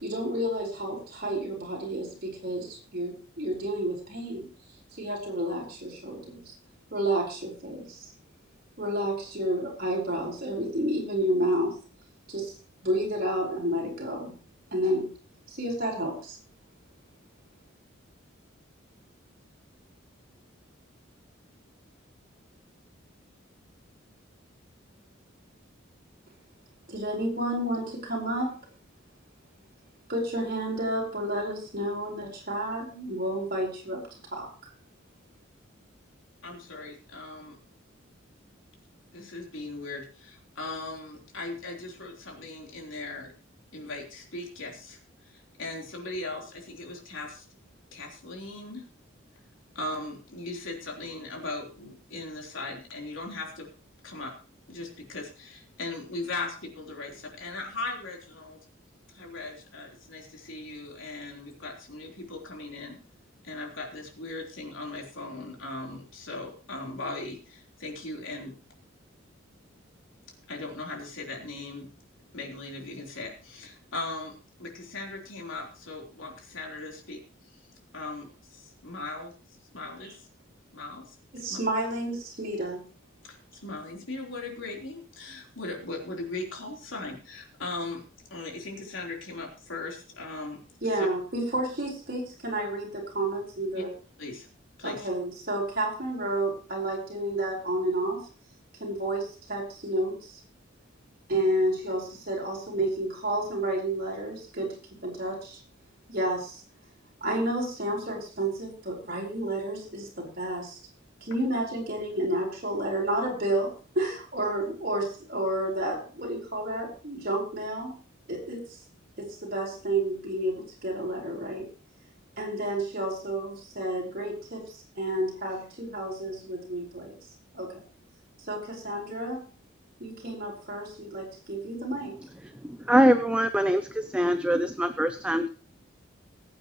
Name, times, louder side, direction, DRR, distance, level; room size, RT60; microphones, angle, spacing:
voice 1, 0.0-4.5 4.9-6.5 6.9-8.0 8.8-11.7 12.3-12.5 12.8-14.3 14.7-15.1 15.5-16.4 26.9-28.5 30.1-34.0 34.3-34.7 81.4-82.8 90.8-93.9 94.8-98.2 98.8-100.4 101.3-104.7 105.0-105.6 106.1-106.6 107.2-110.8 111.2-113.7 113.9-117.9 118.3-118.8 119.2-121.7 122.4-127.1 127.5-127.8 128.5-129.4 130.0-132.1, right 1 dB, 50° right, -1 dB, 4.6 m, -30 dB
voice 2, 36.4-37.6 39.1-43.3 43.7-47.5 47.9-48.9 49.8-53.7 54.0-54.3 54.7-58.6 59.1-63.0 63.4-68.5 70.5-71.9 72.3-74.3 74.6-77.2 77.5-77.6 77.9-79.3 79.7-80.3 80.7-81.6 83.2-88.0 88.3-90.6 91.0-91.1 93.7-93.8 94.2-94.5 94.8-95.1, left 2 dB, 75° left, 0 dB, 3.8 m, -38 dB
voice 3, 132.6-135.5, equal, 5° right, 8 dB, 0.5 m, -23 dB
20.5 x 8.8 x 3.1 m, 0.38 s
head